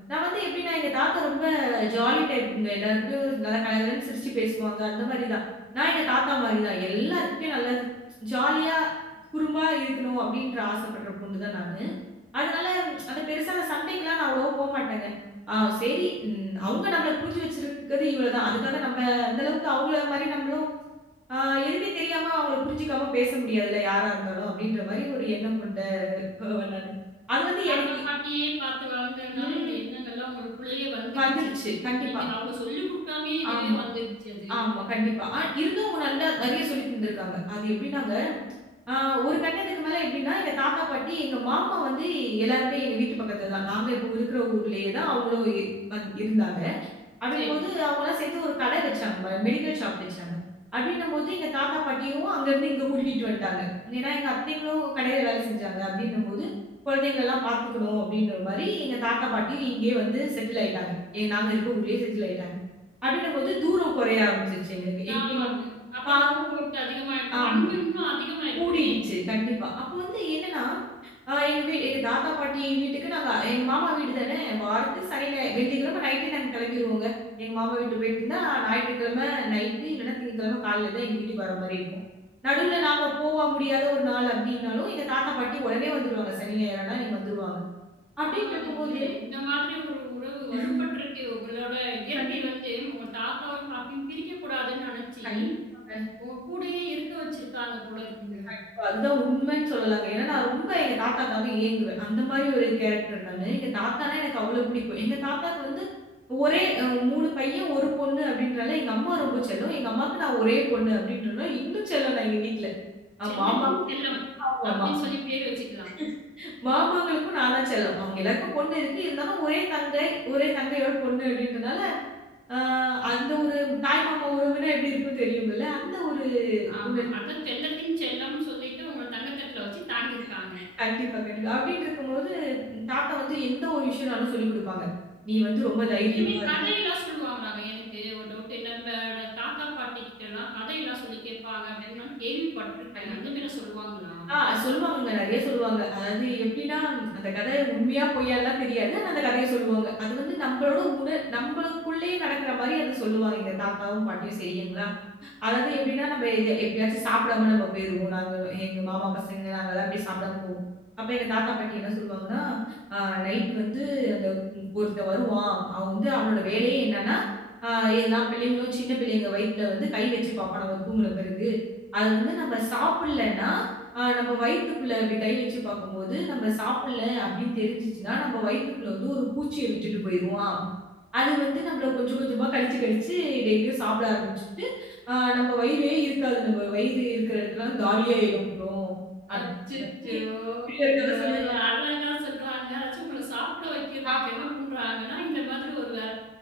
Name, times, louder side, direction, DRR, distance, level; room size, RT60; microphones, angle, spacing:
voice 1, 0.1-5.4 5.7-7.8 8.2-8.9 9.3-11.9 12.3-15.1 15.5-20.7 21.3-26.9 27.3-28.0 29.3-29.8 31.1-32.2 33.4-33.8 34.5-38.4 38.9-46.9 47.2-50.4 50.7-56.5 56.9-62.5 63.0-65.5 66.0-66.3 67.3-67.7 68.6-70.8 71.3-77.1 77.4-82.0 82.4-87.6 88.2-89.1 90.5-90.8 92.1-92.4 95.2-95.5 95.9-96.0 98.5-105.9 106.3-112.7 113.2-113.7 114.4-114.9 116.0-116.1 116.4-122.0 122.5-127.0 130.8-134.9 135.3-136.5 142.9-143.1 144.3-154.9 155.2-160.6 161.0-162.6 162.9-167.2 167.6-171.6 171.9-173.6 173.9-180.6 181.1-184.3 184.6-189.0 189.3-189.4 189.7-190.2 190.7-191.5 194.0-194.5, equal, 5° right, -8 dB, 0.8 m, -27 dB
voice 2, 27.7-31.5 32.0-34.6 47.3-47.7 65.1-69.0 88.2-95.6 96.2-98.5 113.2-114.2 114.6-115.9 126.7-130.6 136.1-144.3 189.3-196.1, right 1 dB, 55° right, -4 dB, 1.1 m, -32 dB
4.4 x 2.4 x 3.3 m, 1.1 s
head